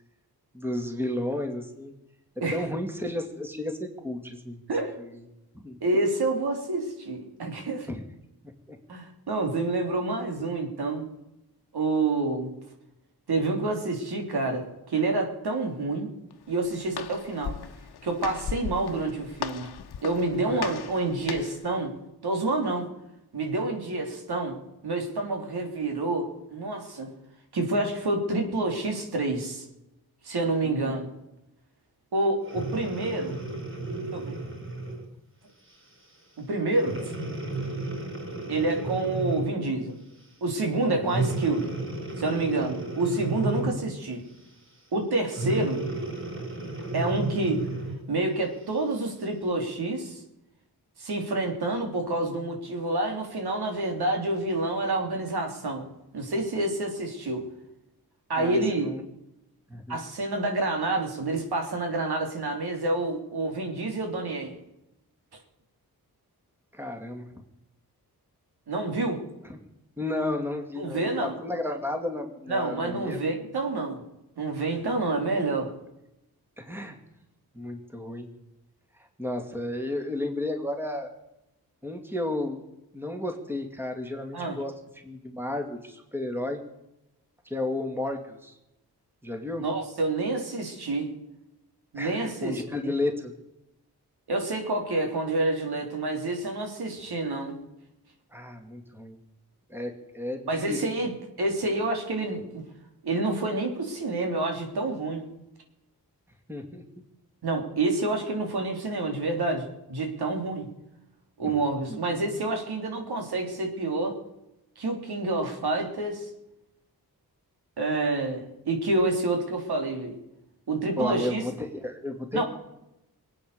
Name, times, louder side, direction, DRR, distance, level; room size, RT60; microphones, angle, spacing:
voice 1, 0.5-1.9 2.5-4.7 5.0-5.2 5.6-5.8 7.9-8.1 8.7-8.8 20.5-20.7 30.6-30.9 40.9-41.1 58.4-59.0 59.7-60.0 66.7-67.4 69.5-69.6 70.0-73.2 76.6-77.0 77.5-78.3 79.2-81.1 81.8-82.6 82.9-84.7 85.0-86.6 87.5-88.6 89.2-89.7 92.0-93.3 98.3-99.2 99.7-101.1 106.5-106.8 111.4-111.5 111.9-112.0 121.0-122.4, left 1 dB, 5° right, 4 dB, 2.4 m, -33 dB
voice 2, 5.8-7.9 8.9-11.1 11.7-12.5 13.3-16.1 16.5-17.5 18.0-19.7 20.0-21.9 22.2-22.9 23.3-24.6 24.8-27.1 27.5-29.6 30.2-31.1 32.1-33.4 34.1-34.4 36.4-37.1 38.5-39.9 40.4-41.7 42.2-44.2 44.9-45.8 46.9-47.7 48.1-50.2 51.0-55.8 56.1-57.4 58.3-58.9 59.9-64.5 68.7-69.2 70.8-71.4 72.5-74.0 74.4-75.7 84.3-84.6 89.6-91.1 91.9-92.9 94.3-97.6 100.5-102.6 103.0-105.3 107.4-110.7 111.4-114.1 114.8-116.3 117.8-120.1 120.7-121.4 122.3-122.4, right 2 dB, 85° right, 3 dB, 3.5 m, -28 dB
Walk footsteps, 16.3-21.7, left 7 dB, 85° left, 1.1 m, -38 dB
Breathing, 32.4-35.1 35.7-35.9 36.7-39.6 41.1-43.9 45.3-48.0 48.7-48.8, right 2 dB, 35° right, 4.9 m, -32 dB
23.5 x 8.9 x 6.9 m, 0.87 s
wide cardioid pair, 115°, 38 cm